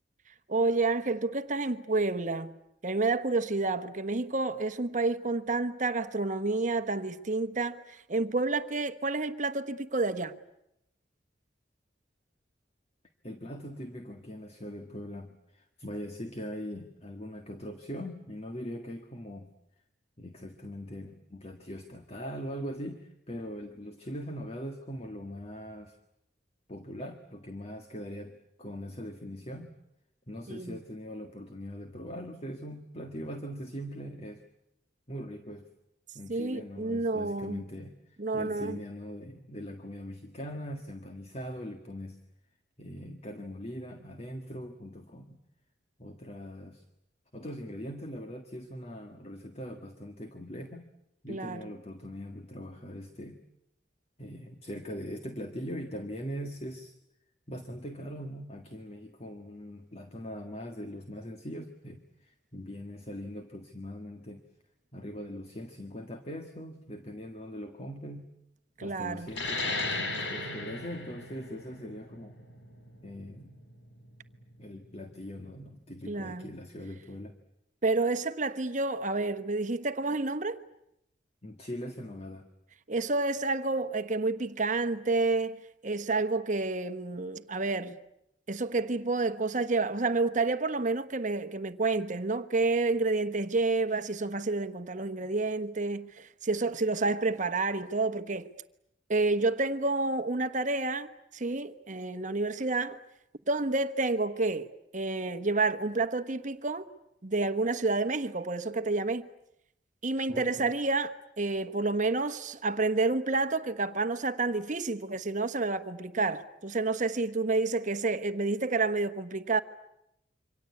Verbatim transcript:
Oye, Ángel, tú que estás en Puebla, que a mí me da curiosidad, porque México es un país con tanta gastronomía tan distinta. En Puebla, ¿qué, cuál es el plato típico de allá? El plato típico aquí en la ciudad de Puebla, vaya, sí que hay alguna que otra opción, y no diría que hay como exactamente un platillo estatal o algo así, pero el- los chiles en nogada es como lo más popular, lo que más quedaría con esa definición. No sé si has Sí. tenido la oportunidad de probarlos, es un platillo bastante simple, es muy rico, es un chile, Sí, ¿no? Es no, básicamente la no, insignia, no. ¿no? de, de la comida mexicana, está empanizado, le pones eh, carne molida adentro junto con otras, otros ingredientes. La verdad sí es una receta bastante compleja. Yo he tenido la Claro. oportunidad de trabajar este, eh, cerca de este platillo y también es, es bastante caro, ¿no? Aquí en México un plato nada más de los más sencillos eh, viene saliendo aproximadamente arriba de los ciento cincuenta pesos, dependiendo de dónde lo compren, hasta Claro. doscientos setecientos pesos podría ser. Entonces esa sería como eh, el platillo, ¿no? ¿no? Típico de aquí de Claro. la ciudad de Puebla. Pero ese platillo, a ver, ¿me dijiste cómo es el nombre? Chiles en nogada. Eso es algo eh, que muy picante, es algo que, mm, a ver, ¿eso qué tipo de cosas lleva? O sea, me gustaría por lo menos que me, que me cuentes, ¿no? ¿Qué ingredientes lleva? Si son fáciles de encontrar los ingredientes, si eso, si lo sabes preparar y todo, porque eh, yo tengo una tarea, ¿sí? En la universidad, donde tengo que eh, llevar un plato típico de alguna ciudad de México, por eso que te llamé. Y me Ok. interesaría eh, por lo menos aprender un plato que capaz no sea tan difícil, porque si no se me va a complicar. Entonces no sé si tú me dices que ese, eh, me dijiste que era medio complicado.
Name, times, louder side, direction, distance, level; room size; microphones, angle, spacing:
voice 1, 0.5-2.6 2.8-10.3 30.5-30.8 36.3-37.6 38.2-38.8 51.3-51.6 68.8-69.3 76.1-76.5 77.8-80.6 82.9-88.0 88.5-98.5 99.1-103.0 103.5-104.7 104.9-106.9 107.2-109.3 110.0-119.6, right 3 dB, 45° right, 1.1 m, -29 dB
voice 2, 13.2-19.5 20.2-26.0 26.7-28.3 28.6-29.7 30.3-34.4 35.1-35.7 36.2-42.2 42.8-45.4 46.0-46.8 47.3-50.9 51.2-53.4 54.2-56.9 57.5-64.4 64.9-68.3 68.8-72.4 73.0-73.6 74.6-77.3 81.4-82.5 110.3-110.7, equal, 35° left, 1.7 m, -41 dB
sound 1, 69.3-74.4, left 2 dB, 75° left, 3.6 m, -36 dB
27.5 x 25.0 x 8.5 m
head